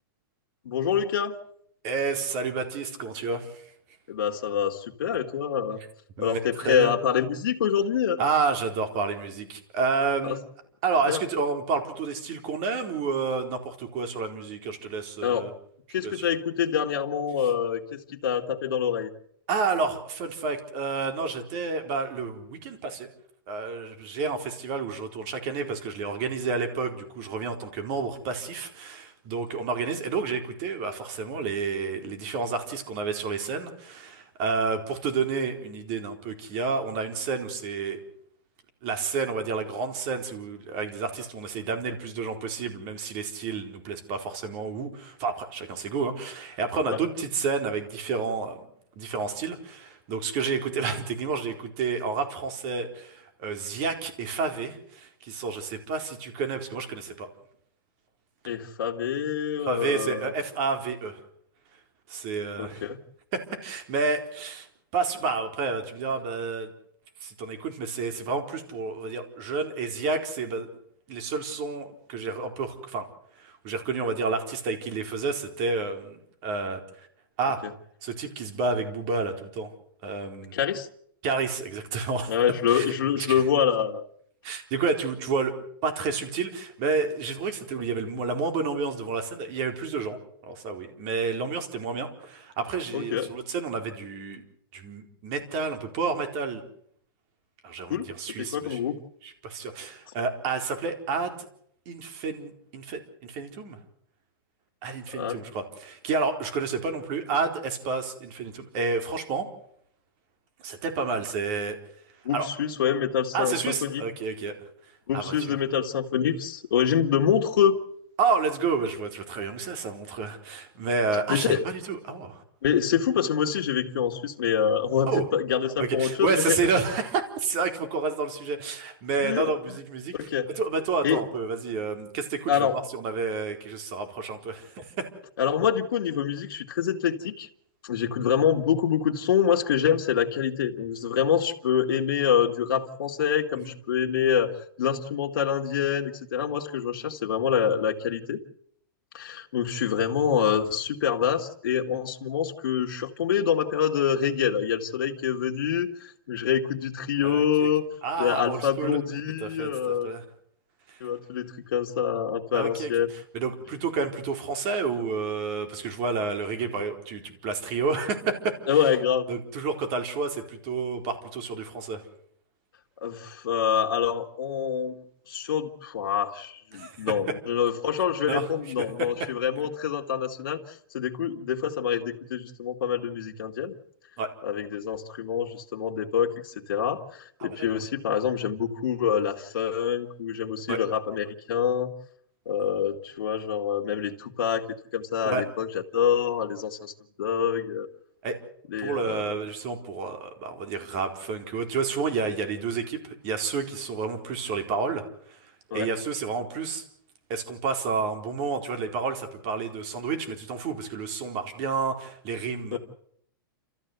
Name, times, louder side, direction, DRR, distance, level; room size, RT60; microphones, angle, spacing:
voice 1, 0.7-1.4 4.1-5.8 6.2-8.2 10.2-10.4 11.1-11.2 15.2-15.5 15.9-19.1 46.9-47.0 58.5-60.3 62.6-63.0 80.5-80.9 82.3-84.1 92.9-93.3 97.9-99.0 105.1-105.4 112.3-114.0 115.1-117.8 121.3-121.6 122.6-126.6 129.2-129.5 130.1-130.5 131.0-131.2 132.5-132.8 135.4-137.5 137.8-148.4 149.1-157.9 158.2-160.1 161.0-163.1 168.7-169.3 173.0-183.7 184.4-191.9 192.5-194.7 194.9-196.9 197.2-197.9 198.7-199.3 205.7-205.9 212.7-212.8, left 8 dB, 75° left, 2 dB, 1.8 m, -26 dB
voice 2, 1.8-3.6 6.2-6.4 6.6-6.9 8.2-10.4 10.8-15.5 16.0-16.2 19.5-23.1 23.5-38.0 38.8-48.6 49.0-57.3 59.7-61.2 62.1-62.8 63.3-64.7 64.9-66.7 67.2-70.7 71.1-73.1 73.4-77.1 77.4-77.6 78.0-79.7 80.0-80.5 81.2-82.3 82.7-82.9 83.2-83.5 84.4-94.4 94.7-96.6 97.6-98.8 99.2-101.4 101.9-103.8 104.8-109.5 110.6-111.8 112.3-112.5 113.3-114.6 115.1-115.6 118.2-122.4 125.1-125.2 125.8-130.1 130.5-135.1 157.2-157.7 158.0-159.0 159.4-160.2 160.9-161.0 162.5-162.9 163.3-168.5 169.3-172.0 176.7-177.0 178.3-178.5 184.2-184.3 187.4-187.7 190.7-190.8 195.2-195.4 198.2-198.4 198.8-205.4 205.7-206.8 207.3-212.8, right 4 dB, 40° right, 7 dB, 4.1 m, -30 dB
29.0 x 14.0 x 8.1 m, 0.67 s
hypercardioid pair, 150°, 12 cm